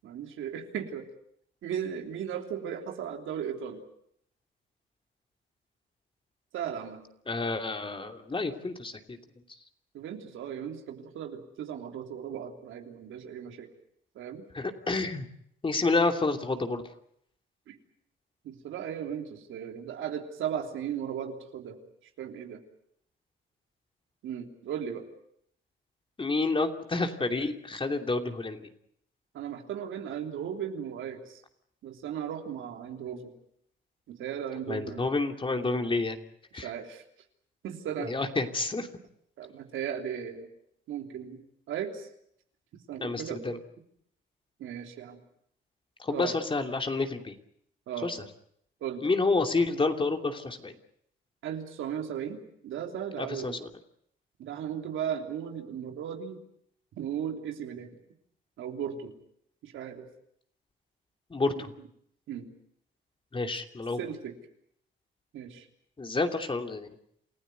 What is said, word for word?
ما عنديش فكرة. مين مين أكتر فريق حصل على الدوري الإيطالي؟ سهل عامة. آه لا، يوفنتوس اكيد يوفنتوس. يوفنتوس اه يوفنتوس كانت بتاخدها بالتسع مرات ورا بعض عادي، ما عندهاش أي مشاكل. فاهم؟ اي سي ميلان فترة تاخدها برضه. بس لا، هي يوفنتوس ده قعدت سبع سنين ورا بعض بتاخدها، مش فاهم ايه ده. امم قول لي بقى. مين اكتر فريق خد الدوري الهولندي؟ انا محتار ما بين ايندهوفن واياكس، بس انا هروح مع ايندهوفن. متهيألي ما ايندهوفن. ايندهوفن طبعا، ايندهوفن ليه يعني؟ مش عارف. بس هي انا اياكس. متهيألي ممكن اياكس، بس انا متأكد. امستردام. ماشي يا عم. خد بقى سؤال اه سهل عشان نقفل بيه. سؤال اه سهل. قول لي. مين هو وصيف دوري اوروبا ألف وتسعمية وسبعين؟ ألف وتسعمية وسبعين ده سهل قوي ده. ألف وتسعمية وسبعين. ده احنا ممكن بقى نقول المرة دي، نقول اي سي ميلان او بورتو، مش عارف. بورتو. مم. ماشي ملعوب. سيلتيك. ماشي. ازاي ما تعرفش المعلومة دي؟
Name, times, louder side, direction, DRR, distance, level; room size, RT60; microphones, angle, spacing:
voice 1, 0.0-1.0 1.6-3.8 6.5-7.0 9.9-13.7 14.1-14.5 17.7-17.8 18.4-21.8 22.2-22.6 24.2-25.1 29.3-31.4 31.8-33.3 34.1-35.1 36.5-37.0 37.6-38.2 39.4-40.5 40.9-41.4 41.7-42.1 42.9-43.4 44.6-45.2 46.1-46.3 47.9-48.1 48.8-49.1 51.4-53.6 54.4-56.4 57.0-57.9 58.6-59.1 59.6-60.1 61.5-61.6 62.3-62.5 64.0-64.3 65.3-65.6, right 8 dB, 80° right, 4 dB, 3.2 m, -36 dB
voice 2, 7.3-9.2 14.5-15.3 15.6-16.8 26.2-28.6 34.7-36.2 36.5-36.7 38.1-38.9 43.0-43.6 46.0-47.4 48.0-48.2 49.0-50.7 53.2-53.7 61.3-61.7 63.3-64.0 66.0-66.9, left 3 dB, 25° left, 5 dB, 2.8 m, -29 dB
28.5 x 15.5 x 9.4 m, 0.72 s
cardioid pair, 90°, 20 cm